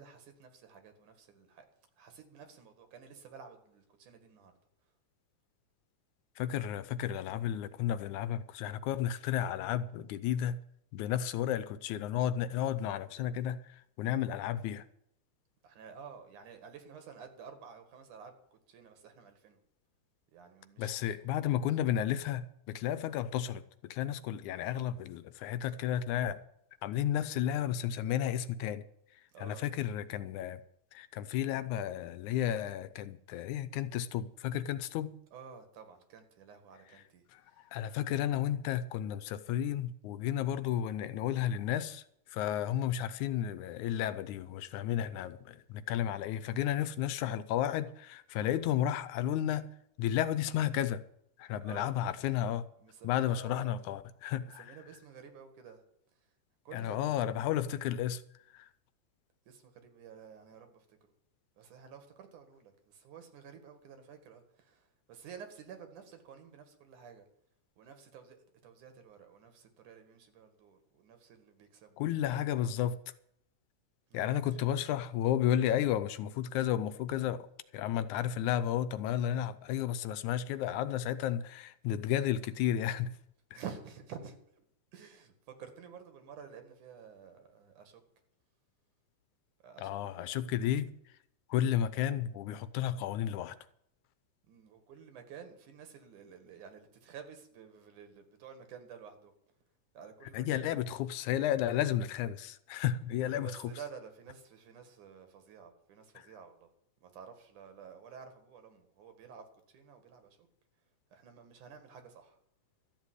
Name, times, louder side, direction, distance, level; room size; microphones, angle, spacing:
voice 1, 0.0-1.7 2.0-4.6 15.6-19.6 20.3-21.2 29.3-29.9 35.3-37.6 51.6-52.2 52.8-53.9 54.5-55.8 56.7-57.1 59.5-61.0 61.6-67.3 67.8-72.0 74.1-74.4 83.5-84.4 84.9-88.0 89.6-90.4 94.4-99.3 100.0-100.8 103.2-106.7 107.0-110.5 111.1-112.4, right 7 dB, 85° right, 3.4 m, -51 dB
voice 2, 6.4-10.6 10.9-13.6 14.0-14.8 20.8-26.4 26.8-28.8 29.4-30.6 30.9-35.2 37.3-37.4 37.7-42.0 42.3-49.7 50.0-51.0 51.4-52.7 53.0-54.7 56.7-58.2 58.5-58.7 72.0-73.0 74.1-77.5 77.7-83.1 89.8-90.9 91.5-93.6 100.3-103.5 106.2-106.3, left 11 dB, 80° left, 2.2 m, -32 dB
13.5 x 7.4 x 9.7 m
omnidirectional pair, 3.4 m